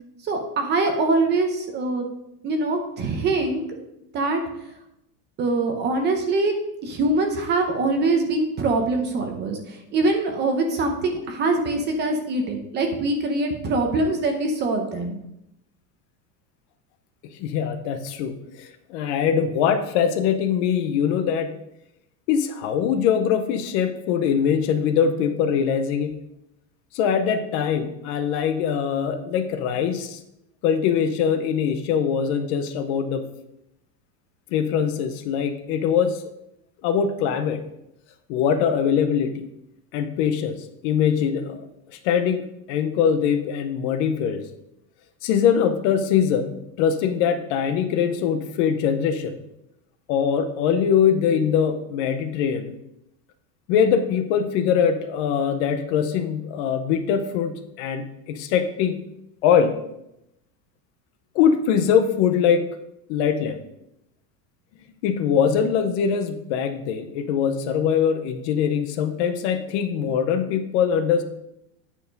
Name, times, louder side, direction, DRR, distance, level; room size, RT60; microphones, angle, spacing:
voice 1, 0.2-2.1 2.4-3.6 4.1-4.4 5.4-6.5 6.8-15.2, right 2 dB, 20° right, 4 dB, 0.7 m, -23 dB
voice 2, 17.4-21.5 22.3-26.2 26.9-30.2 30.6-33.2 34.5-36.2 36.8-37.6 38.3-39.5 39.9-41.7 42.0-44.4 45.2-46.5 46.8-49.4 50.1-52.7 53.7-59.0 59.4-59.8 61.3-62.7 63.1-63.6 65.0-71.2, left 7 dB, 45° left, 9 dB, 0.6 m, -22 dB
9.2 x 4.2 x 5.2 m, 0.82 s
supercardioid pair, 175°, 47 cm